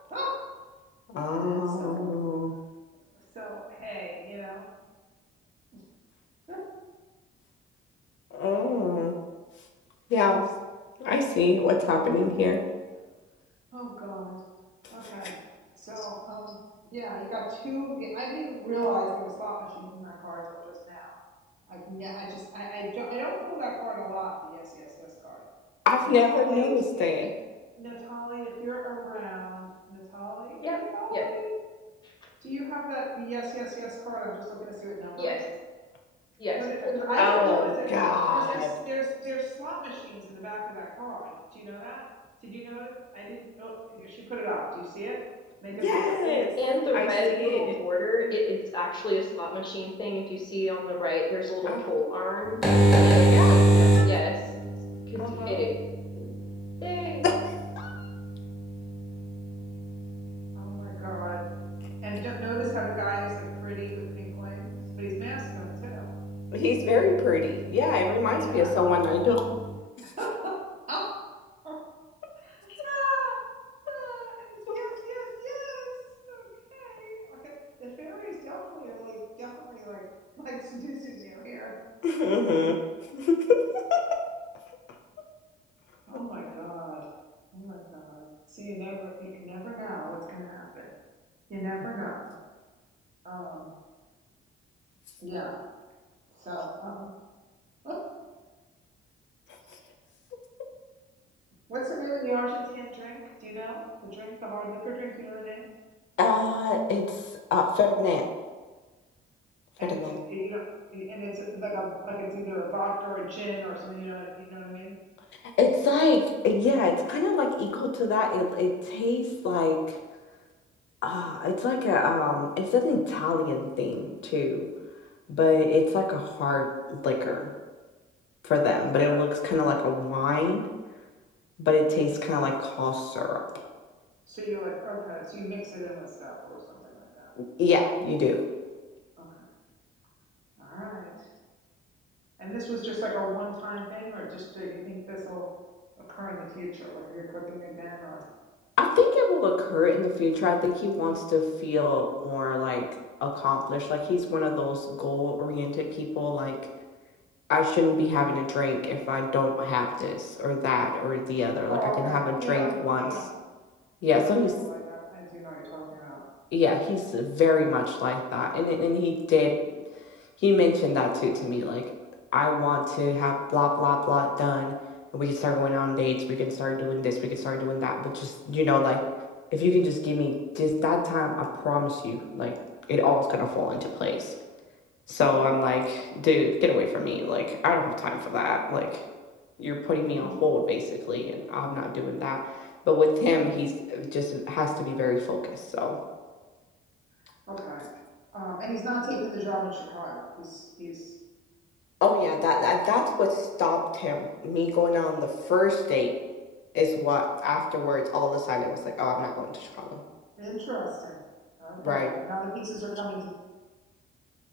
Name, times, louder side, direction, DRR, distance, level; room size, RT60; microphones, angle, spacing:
voice 1, 1.1-2.5 8.3-9.2 10.1-10.4 11.0-12.6 14.8-15.1 16.0-16.1 25.9-27.3 37.2-38.7 45.8-46.5 46.9-47.8 51.7-51.9 53.3-53.6 55.2-55.6 57.2-58.1 66.5-69.4 72.7-72.8 74.7-74.8 82.0-82.8 83.1-84.0 86.1-86.2 106.2-108.3 109.8-110.2 115.6-120.0 121.0-124.7 125.3-127.5 128.4-130.6 131.6-133.4 137.4-138.4 148.8-152.9 153.2-156.6 157.5-163.2 164.0-164.5 166.5-169.8 170.4-171.8 172.3-174.7 175.1-179.0 179.5-182.5 182.9-184.3 185.1-189.0 189.6-196.0 202.0-206.1 206.7-210.0 211.8-212.1, left 4 dB, 70° left, 3 dB, 0.4 m, -25 dB
voice 2, 1.7-2.0 3.3-4.7 5.7-5.8 6.5-6.6 13.7-14.4 14.9-15.3 15.8-16.6 16.9-21.1 21.7-25.4 26.1-26.7 26.9-27.1 27.8-31.5 32.4-35.5 36.6-37.9 38.3-42.0 42.4-45.2 45.6-46.2 47.2-47.3 60.5-61.4 62.0-66.1 68.3-68.7 70.2-70.5 70.9-71.0 71.6-71.7 72.4-73.3 73.8-75.9 76.3-77.5 77.8-80.0 80.4-81.7 86.1-87.1 87.5-90.9 91.5-92.3 93.2-93.7 95.2-95.6 96.3-97.1 97.8-98.0 99.7-99.8 101.7-105.7 109.8-110.6 110.9-114.9 128.8-129.0 134.3-137.3 139.2-139.3 140.6-141.3 142.4-145.4 146.1-148.2 161.7-163.3 164.0-166.2 190.1-190.4 197.5-197.9 198.3-201.1 210.4-211.2 211.6-213.3, right 1 dB, 40° right, -4 dB, 1.0 m, -36 dB
voice 3, 37.0-37.4 46.2-52.6 53.0-54.4 55.1-55.8 56.2-56.3 56.8-57.2, left 2 dB, 20° left, -1 dB, 0.6 m, -29 dB
sound 1, 52.4-69.8, right 1 dB, ahead, 0.9 m, -27 dB
2.8 x 2.6 x 2.6 m, 1.3 s
cardioid pair, 90°, 20 cm